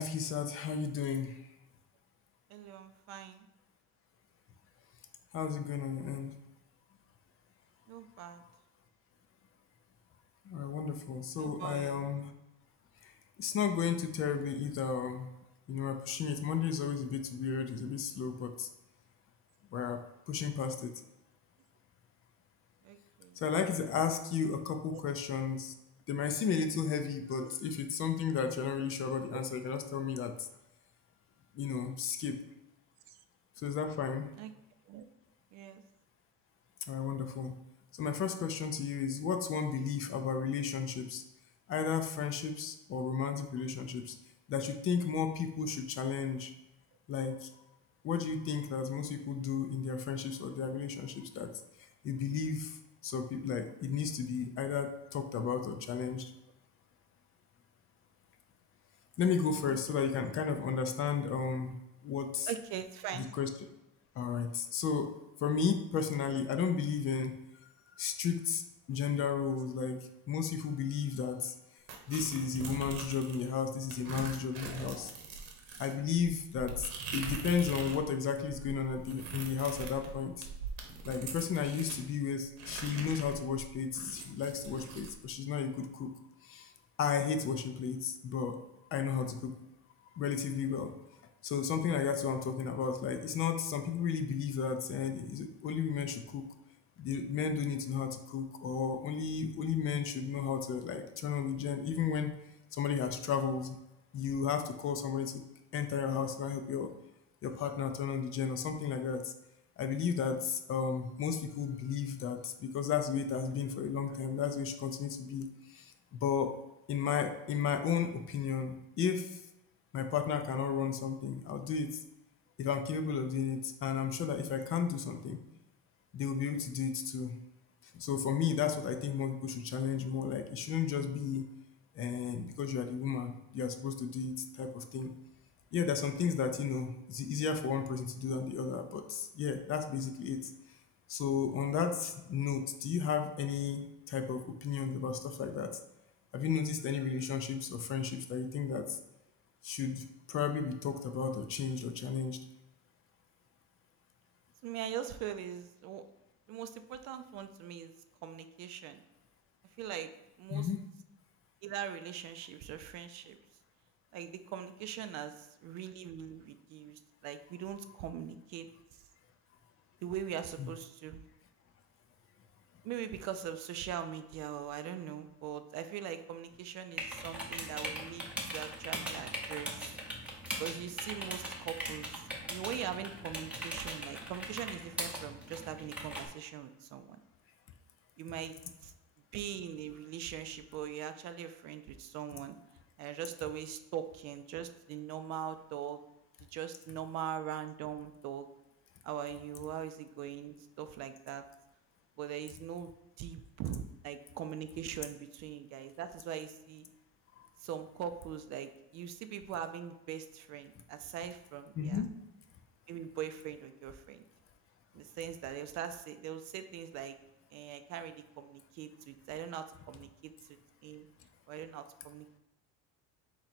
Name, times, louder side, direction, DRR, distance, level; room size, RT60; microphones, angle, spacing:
voice 1, 0.0-1.4 5.3-6.3 10.5-12.3 13.0-13.1 13.4-15.3 15.7-18.7 19.7-20.0 20.3-20.9 23.4-25.7 26.1-30.5 31.5-32.4 33.6-34.3 36.9-37.5 38.0-41.2 41.7-44.1 44.5-46.5 47.1-47.5 48.0-51.5 52.0-52.8 53.0-56.3 59.2-61.7 62.0-62.5 63.1-63.5 64.2-65.1 65.4-67.3 68.0-68.6 68.9-70.0 70.3-71.5 72.1-75.1 75.8-80.5 81.0-86.1 86.4-86.7 87.0-88.6 88.9-89.5 90.1-90.9 91.4-96.4 97.0-102.4 102.8-103.8 104.1-105.4 105.7-106.9 107.4-109.3 109.8-116.5 116.9-119.4 119.9-122.0 122.6-125.4 126.1-127.4 127.9-131.4 132.0-135.1 135.7-140.5 141.1-145.7 146.3-149.0 149.6-152.4 160.5-160.8 211.8-212.1, left 7 dB, 40° left, 7 dB, 0.5 m, -34 dB
voice 2, 2.5-3.5 7.9-8.4 11.4-12.1 22.8-23.4 24.9-25.0 27.4-27.6 29.3-29.6 33.1-33.2 34.4-34.5 34.9-35.0 35.5-35.8 59.3-60.1 62.5-63.4 114.1-114.2 124.6-124.7 154.6-156.0 156.5-158.0 158.2-159.0 159.8-160.1 160.4-160.7 161.6-163.4 164.1-169.0 170.0-171.2 172.8-187.2 188.2-188.6 188.8-188.9 189.3-192.6 193.0-196.0 196.4-198.5 199.0-201.5 202.2-206.9 207.6-212.0 212.9-214.2 214.9-217.2 217.5-221.1 221.5-222.4, right 9 dB, 55° right, 9 dB, 0.5 m, -42 dB
sound 1, 71.9-73.5 73.9-78.0 78.3-82.0 82.6-85.1, right 5 dB, 85° right, 0.9 m, -43 dB
sound 2, 177.0-186.3, equal, 5° right, 0.8 m, -40 dB
3.8 x 3.0 x 4.2 m, 0.94 s
supercardioid pair, 105°, 33 cm